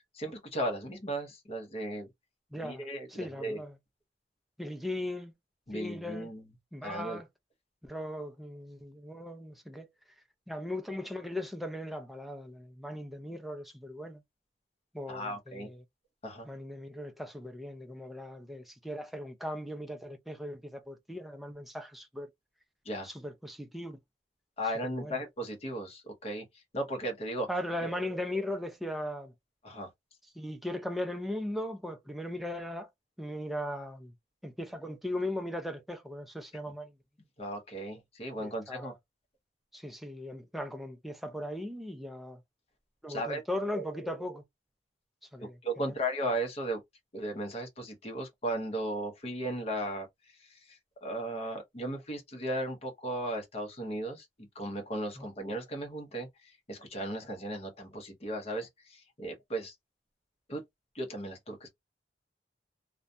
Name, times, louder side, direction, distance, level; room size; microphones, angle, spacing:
voice 1, 0.1-2.1 2.6-3.6 5.7-6.4 6.8-7.2 15.1-15.7 16.2-16.5 22.9-23.1 24.6-27.5 27.8-27.9 29.6-29.9 37.4-38.9 43.1-43.4 43.7-43.8 45.4-46.8 47.1-50.1 50.4-59.7 60.5-60.6 60.9-61.7, right 1 dB, 35° left, 0.8 m, -36 dB
voice 2, 2.5-3.8 4.6-5.3 5.7-6.3 6.7-7.3 7.8-9.9 10.5-14.2 14.9-15.8 16.5-22.3 23.0-24.0 25.0-25.2 27.5-29.3 30.3-32.9 33.2-34.1 34.4-36.9 38.4-39.0 39.7-42.4 43.0-44.4 45.3-46.0 55.2-55.3, left 1 dB, ahead, 0.4 m, -38 dB
2.4 x 2.1 x 2.5 m
head